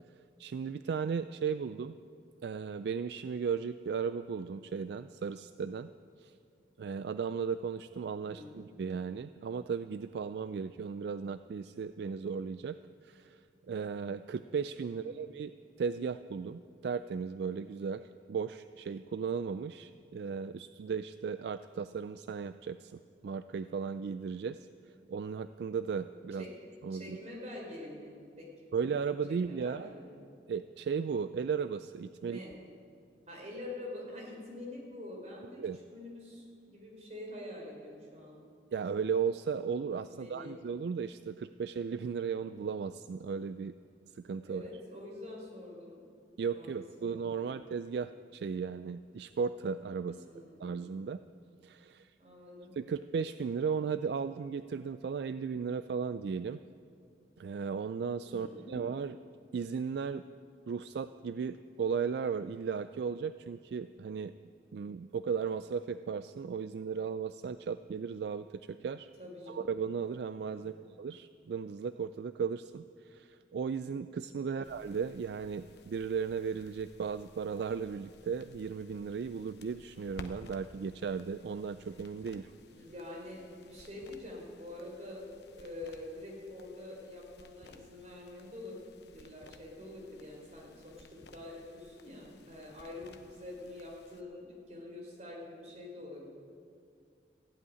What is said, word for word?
Şimdi bir tane şey buldum. Ee, benim işimi görecek bir araba buldum şeyden, sarı siteden. Ee, adamla da konuştum, anlaştık gibi yani. Ama tabii gidip almam gerekiyor. Onun biraz nakliyesi beni zorlayacak. Ee, kırk beş bin liraya bir tezgah buldum. Tertemiz böyle güzel, boş şey kullanılmamış. Ee, üstü de işte artık tasarımını sen yapacaksın. Markayı falan giydireceğiz. Onun hakkında da biraz Çek, konuşmamız gerekiyor. çekme belgeli mi? Peki. Böyle araba değil Çekme ya. belgeli. E, şey bu, el arabası, itmeli. Ne? Ha el araba. Ha itmeli bu. Ben de küçük minibüs gibi bir şey hayal ediyorum şu an. Ya öyle olsa olur. Aslında daha güzel Deli. olur da işte kırk beş elli bin liraya onu bulamazsın. Öyle bir sıkıntı var. Evet, o yüzden sordum. Yok yok, bu Hangisini? normal tezgah şey yani işporta arabası Hmm, tarzında. İşte anladım. kırk beş bin lira onu hadi aldım getirdim falan elli bin lira falan diyelim. Ee, ondan Hı sonra hı. ne var? İzinler, ruhsat gibi olaylar var. İlla ki olacak çünkü hani m, o kadar masraf yaparsın o izinleri almazsan çat gelir zabıta çöker. Tabii Hem canım. arabanı alır hem malzemeni alır. Dımdızlak ortada kalırsın. O izin kısmı da herhalde yani birilerine verilecek bazı paralarla birlikte yirmi bin lirayı bulur diye düşünüyorum ben. Belki geçer de ondan çok emin değilim. Yani bir şey diyeceğim. Bu arada e, direkt orada yapmana izin vermiyor da olabilirler. Şey de olabilir yani sen sonuçta bir daire diyorsun ya. E, ayrı bize bunu yaptığın dükkanı göster gibi bir şey de olabilir.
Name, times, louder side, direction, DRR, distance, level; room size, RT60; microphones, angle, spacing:
voice 1, 0.1-1.9 2.4-5.9 6.2-6.3 6.8-12.8 13.0-13.4 13.7-15.5 15.8-24.6 25.1-26.4 26.8-27.2 28.7-29.9 30.5-32.4 35.6-35.8 38.7-43.7 44.1-44.6 46.4-50.2 50.6-51.2 51.6-52.1 52.7-56.6 57.4-59.2 59.5-60.2 60.7-64.3 64.7-69.1 69.5-82.5, right 6 dB, 65° right, 12 dB, 0.3 m, -36 dB
voice 2, 8.2-8.6 14.9-15.2 26.4-26.5 26.9-28.8 29.4-30.1 32.2-32.5 33.3-35.6 35.9-38.4 40.1-40.6 44.4-46.0 46.5-47.5 50.1-50.6 52.2-52.7 58.3-58.7 69.2-69.6 70.6-70.9 74.4-74.7 82.7-88.8 89.0-96.3, left 1 dB, 40° right, -2 dB, 4.0 m, -46 dB
sound 1, 74.6-94.2, left 3 dB, 70° left, 0.8 m, -57 dB
14.5 x 8.4 x 9.5 m, 2.3 s
head